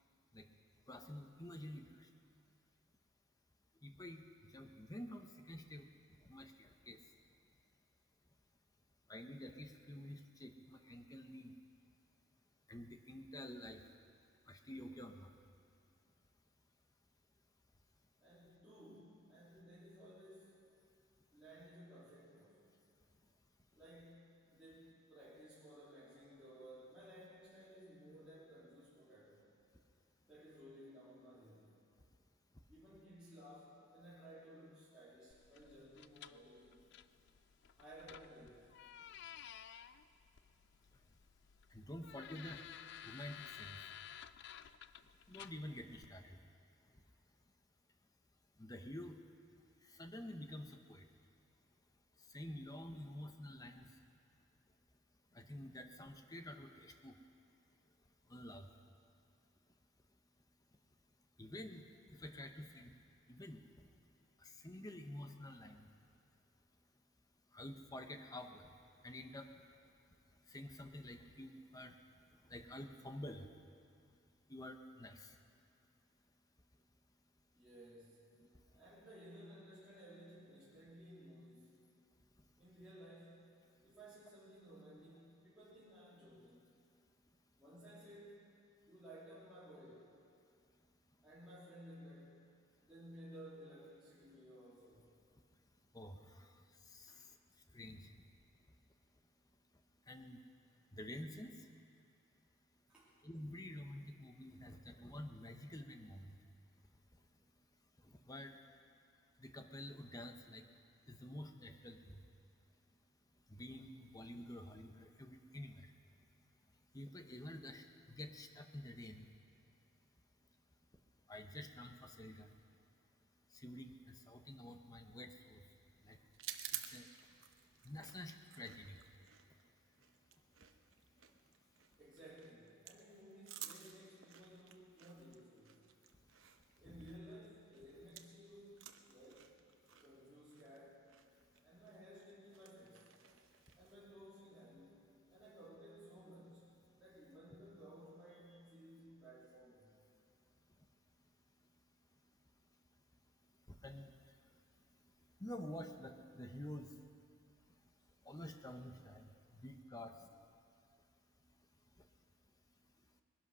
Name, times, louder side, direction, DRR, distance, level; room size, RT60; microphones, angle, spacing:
voice 1, 0.9-2.1 3.8-4.2 4.5-5.9 6.2-7.0 9.1-11.5 12.7-13.8 14.5-15.3 41.7-42.6 43.0-43.8 45.3-46.4 48.6-49.2 49.8-51.1 52.3-53.9 55.3-57.2 58.3-58.7 61.4-62.9 63.3-63.6 64.4-65.9 67.5-68.7 69.0-69.5 70.5-72.0 72.5-73.5 74.5-75.4 95.9-96.5 96.9-97.2 97.7-98.2 100.1-100.4 100.9-101.5 103.2-106.4 108.0-108.5 109.4-110.6 111.1-112.2 113.5-115.9 116.9-119.3 121.3-122.5 123.5-125.6 126.0-126.2 126.7-127.1 127.8-129.0 136.8-137.1 153.7-154.1 155.4-156.9 158.2-160.4, left 1 dB, 20° left, 6 dB, 0.8 m, -50 dB
voice 2, 18.2-20.6 21.3-22.6 23.7-29.5 30.2-31.7 32.7-36.9 37.8-38.8 55.3-55.8 77.5-78.3 78.7-81.9 82.6-83.5 83.8-86.6 87.6-88.5 88.9-90.2 91.2-95.1 97.1-97.2 102.9-103.2 132.0-135.8 136.8-139.5 140.0-141.1 141.6-143.1 143.8-146.7 147.0-149.9, equal, 5° right, -12 dB, 3.3 m, -57 dB
sound 1, 35.3-46.1, left 9 dB, 55° left, 0.4 m, -55 dB
sound 2, 126.3-138.4 138.7-144.0, right 11 dB, 75° right, 0.9 m, -53 dB
21.0 x 11.0 x 6.3 m, 2.4 s
head